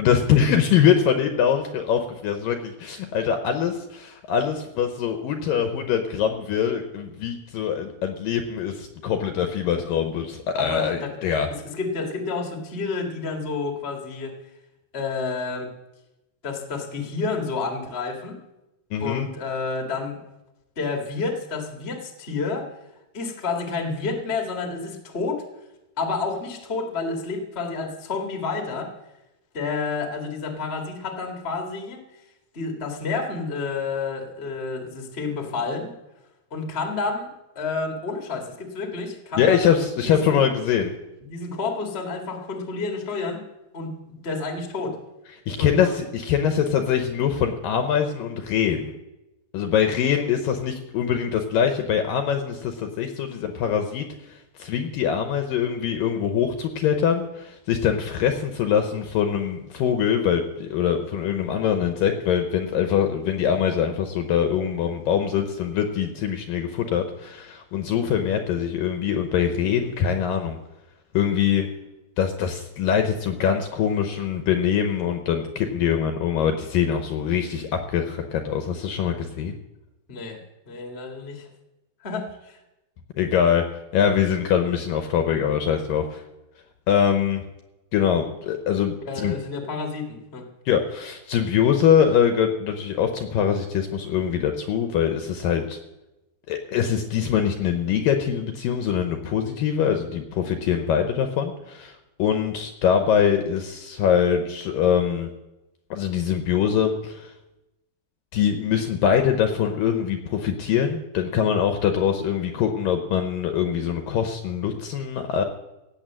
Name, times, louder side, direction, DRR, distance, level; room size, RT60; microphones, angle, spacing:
voice 1, 0.0-11.5 18.9-19.3 39.4-40.9 45.5-48.9 49.5-54.3 54.6-70.6 71.1-71.7 72.2-79.6 83.2-83.6 83.9-86.2 86.9-87.4 87.9-89.3 90.7-95.8 96.5-105.3 105.9-107.3 108.3-115.4, left 8 dB, 75° left, 5 dB, 2.2 m, -23 dB
voice 2, 10.6-11.1 11.5-14.4 14.9-15.7 16.4-18.4 19.0-20.2 20.7-22.7 23.1-25.4 26.0-29.0 29.5-32.0 32.5-35.9 36.5-39.8 40.0-40.3 41.3-43.5 43.7-45.0 45.5-45.9 80.1-81.5 82.0-82.6 89.1-90.5, left 4 dB, 35° left, 2 dB, 1.0 m, -30 dB
17.5 x 7.2 x 7.6 m, 0.97 s
omnidirectional pair, 4.8 m